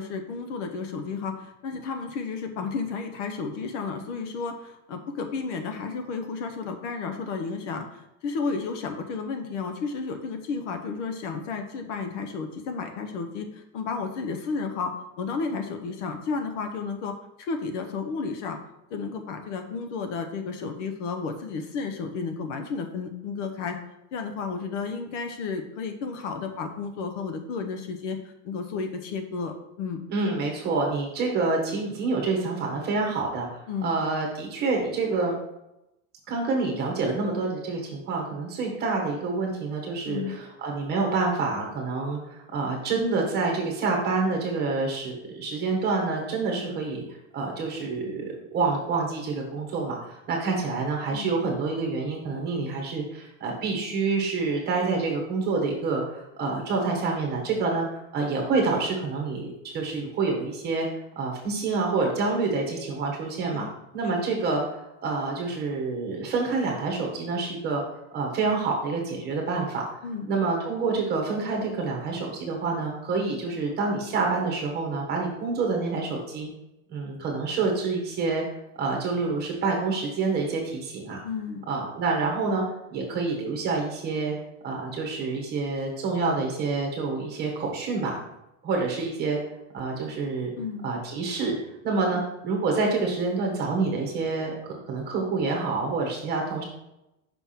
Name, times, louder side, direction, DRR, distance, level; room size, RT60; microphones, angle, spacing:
voice 1, 0.0-18.6 18.9-23.8 24.1-28.2 28.4-30.0 33.7-34.0 40.1-40.4 51.1-51.4 63.5-63.7 64.3-64.4 70.0-70.3 81.2-81.7 90.6-90.9 92.0-92.2, left 4 dB, 55° left, 6 dB, 0.8 m, -32 dB
voice 2, 30.1-35.4 36.3-47.0 47.3-57.8 58.1-60.9 61.1-63.7 63.9-67.8 68.1-76.5 76.9-78.4 78.7-81.2 81.7-82.6 82.9-84.3 84.6-88.2 88.6-89.4 89.7-90.5 90.8-91.6 91.8-96.6, right 3 dB, 20° right, 0 dB, 1.3 m, -27 dB
6.0 x 3.5 x 5.7 m, 0.89 s
supercardioid pair, 170°, 45 cm